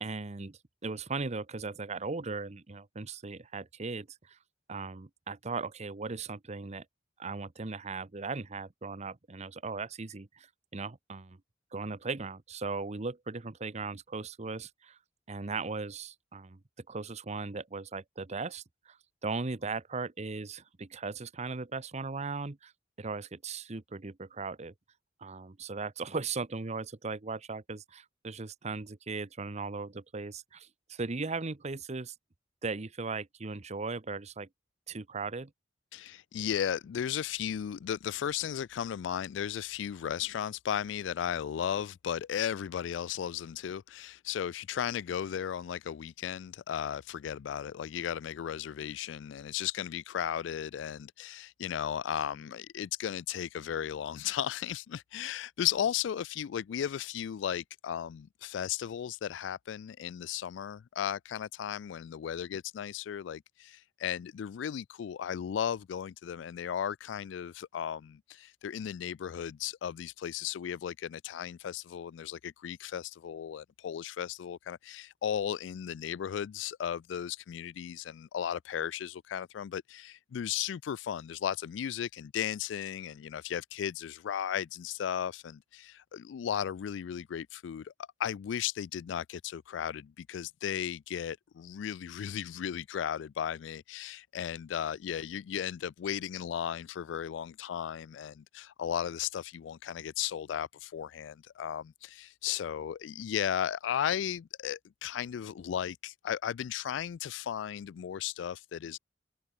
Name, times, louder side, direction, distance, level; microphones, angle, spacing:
voice 1, 0.0-4.4 4.7-6.8 7.2-11.4 11.7-15.0 15.3-16.6 16.9-22.7 23.0-24.7 25.2-32.1 32.6-34.5 34.9-35.5, right 4 dB, 40° right, 0.8 m, -38 dB
voice 2, 35.9-109.0, left 9 dB, 80° left, 0.3 m, -35 dB
head